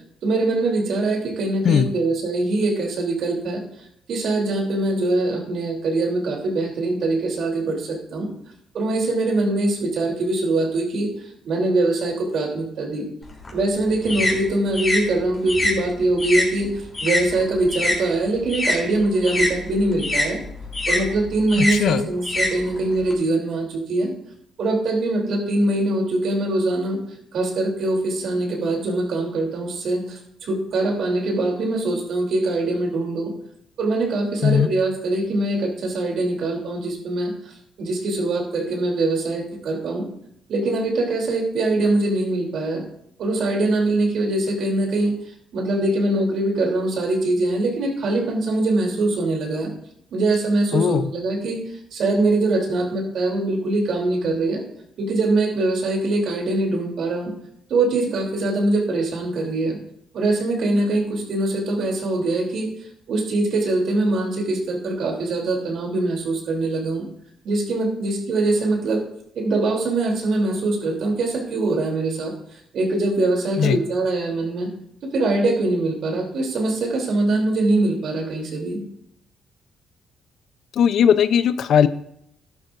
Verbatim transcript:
तो मेरे मन में विचार आया कि कहीं न कहीं एक हुँ, व्यवसाय ही एक ऐसा विकल्प है कि शायद जहाँ पे मैं जो है अपने करियर में काफ़ी बेहतरीन तरीके से आगे बढ़ सकता हूँ। और वहीं से मेरे मन में इस विचार की भी शुरुआत हुई कि मैंने व्यवसाय को प्राथमिकता दी। वैसे में देखिए नौकरी तो मैं अभी भी कर रहा हूँ, क्योंकि बात ये हो गई है कि व्यवसाय का विचार तो आया है, लेकिन एक आइडिया मुझे अभी तक भी नहीं मिल पाया है। और मतलब तीन महीने से अच्छा। ये समस्या कहीं न कहीं मेरे जीवन में आ चुकी है। और अब तक भी मतलब तीन महीने हो चुके हैं, मैं रोज़ाना ख़ास करके ऑफ़िस से आने के बाद जो मैं काम करता हूँ, उससे छुटकारा पाने के बाद भी मैं सोचता हूँ कि एक आइडिया मैं ढूँढूँ। और मैंने काफ़ी सारे हुँ, प्रयास करे कि मैं एक अच्छा-सा आइडिया निकाल पाऊँ जिस पे मैं जिसकी शुरुआत करके मैं व्यवसाय कर पाऊँ। लेकिन अभी तक ऐसा एक भी आइडिया मुझे नहीं मिल पाया है। और उस आइडिया ना मिलने की वज़ह से कहीं न कहीं मतलब देखिए मैं नौकरी भी कर रहा हूँ, सारी चीज़ें हैं, लेकिन एक खालीपन-सा मुझे महसूस होने लगा है। मुझे ऐसा महसूस ओह! होने लगा है कि शायद मेरी जो रचनात्मकता है वो बिल्कुल ही काम नहीं कर रही है। क्योंकि जब मैं एक व्यवसाय के लिए एक आइडिया नहीं ढूँढ पा रहा हूँ, तो वो चीज़ काफ़ी ज़्यादा मुझे परेशान कर रही है। और ऐसे में कहीं न कहीं कुछ दिनों से तो अब ऐसा हो गया है कि उस चीज़ के चलते मैं मानसिक स्तर पर काफ़ी ज़्यादा तनाव भी महसूस करने लगा हूँ। जिसकी मत जिसकी वज़ह से मतलब एक दबाव-सा मैं हर समय महसूस करता हूँ कि ऐसा क्यों हो रहा है मेरे साथ? एक जब व्यवसाय का जी। विचार आया है मन में, तो फिर आइडिया क्यों नहीं मिल पा रहा? तो इस समस्या का समाधान मुझे नहीं मिल पा रहा कहीं से भी। तो ये बताइए कि ये जो खाली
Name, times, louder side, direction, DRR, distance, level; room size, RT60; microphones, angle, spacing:
voice 1, 0.2-3.6 4.1-8.3 8.7-11.1 11.4-13.1 13.5-16.7 17.0-20.4 20.9-24.1 24.6-27.0 27.3-33.3 33.8-37.3 37.8-40.1 40.5-42.8 43.2-45.1 45.5-49.7 50.1-51.6 51.9-54.6 55.0-57.3 57.7-59.8 60.1-62.7 63.1-67.1 67.4-69.0 69.3-72.3 72.7-74.7 75.0-78.8, right 2 dB, 70° right, 1 dB, 3.1 m, -23 dB
sound 1, 13.2-18.0 18.3-23.1, left 1 dB, 25° left, 3.2 m, -25 dB
voice 2, 21.6-22.1 34.4-34.7 50.7-51.1 73.6-73.8 80.7-81.9, left 8 dB, 70° left, 13 dB, 0.6 m, -18 dB
13.0 x 11.0 x 2.6 m, 0.74 s
cardioid pair, 90°, 0 cm